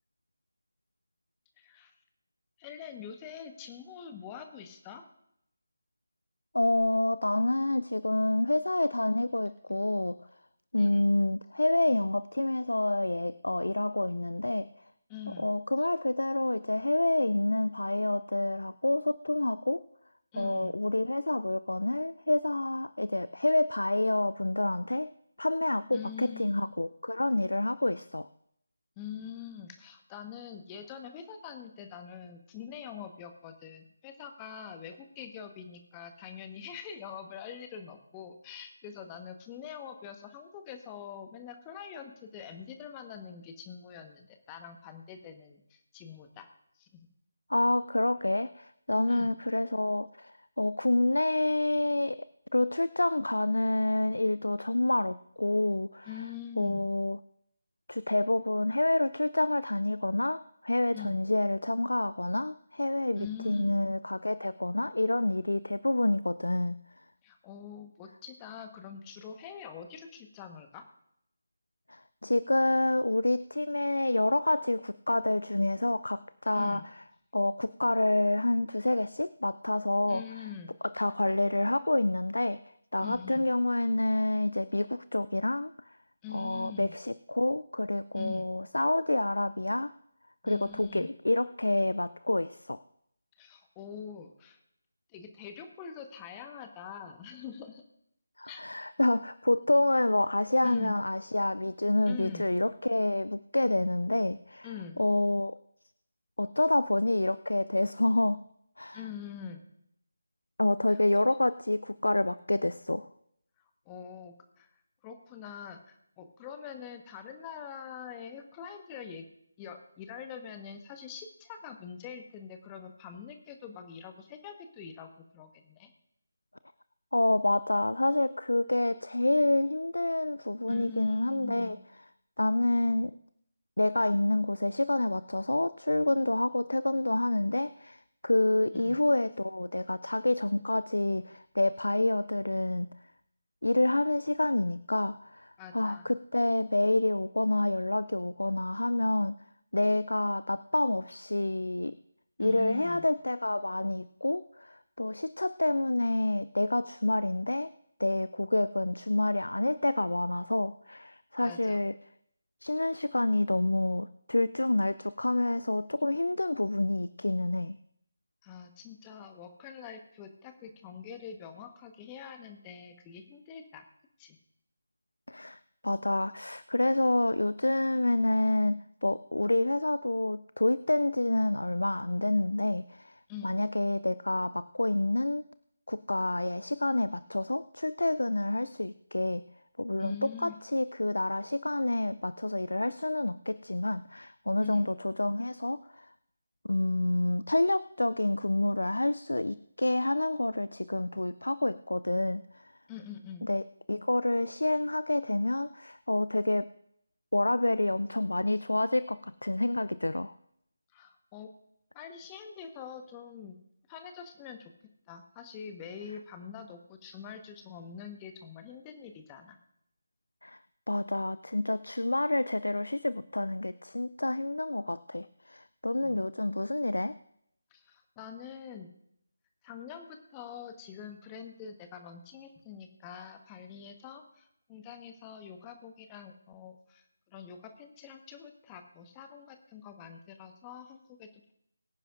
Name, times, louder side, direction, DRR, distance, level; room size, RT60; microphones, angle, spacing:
voice 1, 1.6-1.9 2.6-5.0 10.8-11.1 15.1-15.5 20.3-20.7 25.9-26.6 29.0-46.5 46.7-47.1 49.1-49.3 56.1-56.9 60.9-61.2 63.1-63.8 67.2-70.8 76.5-76.8 80.1-80.8 83.0-83.4 86.2-86.9 88.1-88.4 90.4-91.1 93.4-94.6 95.1-97.8 98.4-98.7 100.6-101.0 102.0-102.5 104.6-105.0 108.9-109.6 110.9-111.0 113.8-114.7 115.0-119.3 119.6-125.9 130.7-131.7 138.8-139.0 145.6-146.1 152.4-153.1 161.4-161.9 168.4-173.9 174.2-174.4 183.3-183.6 190.0-190.6 194.6-194.9 202.9-203.5 210.9-211.5 211.9-213.6 213.9-214.7 215.1-219.6 226.0-226.3 227.7-228.9 229.6-241.5, left 8 dB, 20° left, 6 dB, 1.2 m, -44 dB
voice 2, 6.5-10.2 10.7-14.7 15.4-19.8 20.4-25.1 25.4-28.3 47.5-52.3 52.5-56.1 56.6-57.2 57.9-66.8 71.9-76.8 77.3-80.2 81.0-82.6 82.9-85.7 86.3-89.9 90.4-92.8 98.4-104.7 105.0-105.6 106.4-108.4 108.8-109.0 110.6-113.1 127.1-131.8 132.4-133.1 133.8-142.9 143.6-149.3 149.7-151.9 152.4-157.7 158.0-161.9 162.6-167.8 175.3-185.4 185.9-189.4 189.8-196.1 196.6-202.7 203.4-203.6 203.9-206.7 207.3-210.3 220.4-220.6 220.9-227.2, left 2 dB, 85° left, 17 dB, 0.3 m, -28 dB
23.0 x 9.8 x 2.5 m, 0.75 s
figure-of-eight pair, 160°, 0 cm